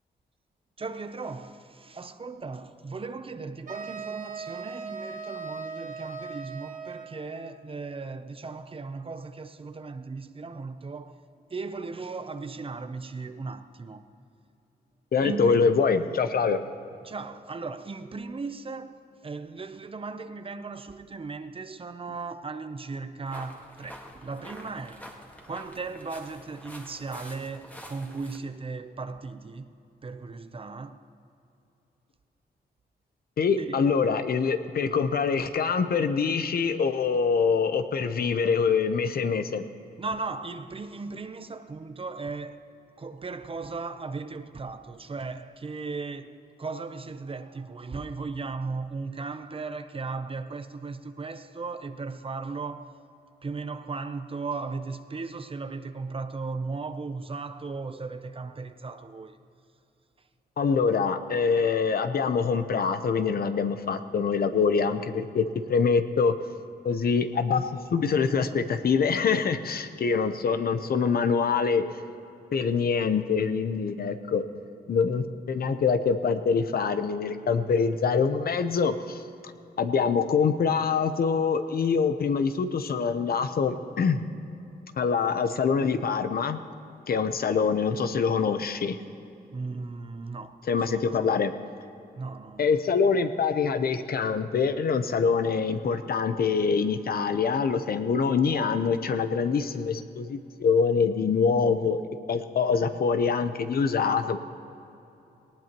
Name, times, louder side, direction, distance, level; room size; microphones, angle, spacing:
voice 1, 0.8-11.2 11.5-14.0 15.2-15.7 17.0-25.1 25.5-29.7 30.0-31.0 33.6-33.8 40.0-42.6 43.0-53.0 53.4-59.4 89.5-90.6 90.9-91.3 92.2-92.7, right 4 dB, 30° right, 0.7 m, -37 dB
sound 1, 3.7-7.3, right 5 dB, 50° right, 1.7 m, -38 dB
voice 2, 15.1-16.6 33.4-39.6 60.6-66.3 66.8-71.8 72.5-74.4 74.9-79.2 79.8-84.2 85.0-86.6 87.1-89.0 90.7-91.5 92.6-102.0 102.3-104.4, left 5 dB, 60° left, 0.8 m, -25 dB
sound 2, 23.3-28.4, equal, 10° left, 1.6 m, -47 dB
19.0 x 18.5 x 3.0 m
cardioid pair, 95°, 17 cm